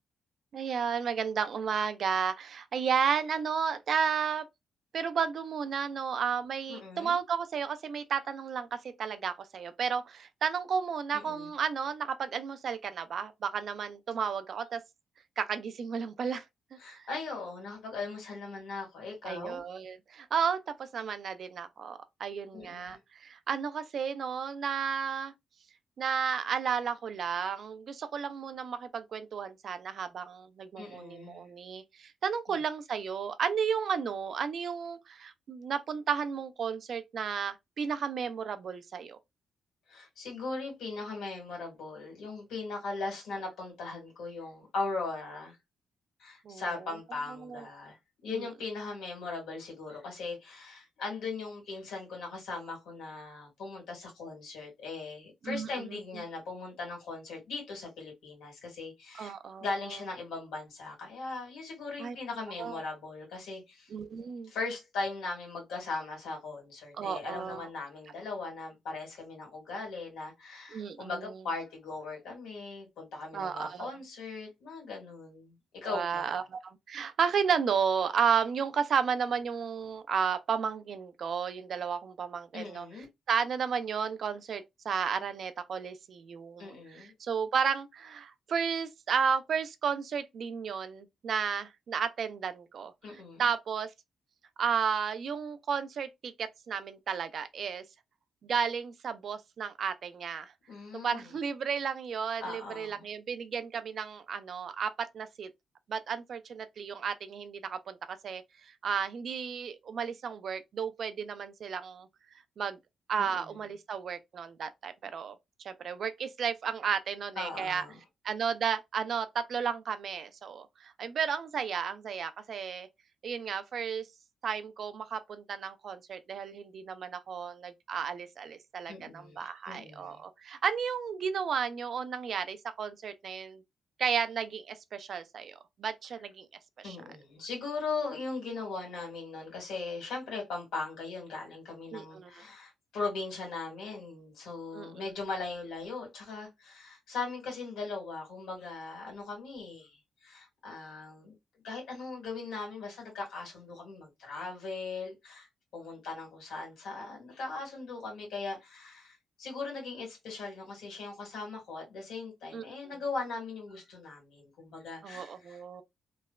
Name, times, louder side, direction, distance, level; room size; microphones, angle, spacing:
voice 1, 0.5-4.5 4.9-14.8 15.4-16.4 16.7-17.1 19.2-25.3 26.0-39.2 46.4-46.6 47.4-47.6 48.3-48.5 55.4-56.2 59.1-59.6 62.0-62.2 62.6-62.8 63.9-64.5 67.0-67.7 70.7-71.3 73.3-73.9 75.8-82.9 83.3-93.9 94.6-97.8 98.4-100.5 101.0-105.5 105.9-112.1 112.6-112.8 113.1-115.4 115.6-117.9 118.2-122.9 123.2-124.1 124.4-133.6 134.0-136.5 136.8-137.0 141.9-142.4 144.7-144.9 162.5-162.6 165.0-165.8, right 6 dB, 60° right, 0.4 m, -33 dB
voice 2, 6.7-7.1 11.1-11.5 16.8-19.6 22.5-23.0 30.8-31.5 32.5-32.6 39.9-45.5 46.2-48.0 48.2-63.9 64.4-76.3 82.5-83.1 86.6-87.1 93.0-93.4 100.7-101.3 102.4-103.1 113.2-113.6 117.3-118.0 128.9-130.2 136.8-151.3 151.6-165.8, left 3 dB, 90° left, 1.7 m, -39 dB
3.1 x 2.0 x 2.3 m
cardioid pair, 90°, 0 cm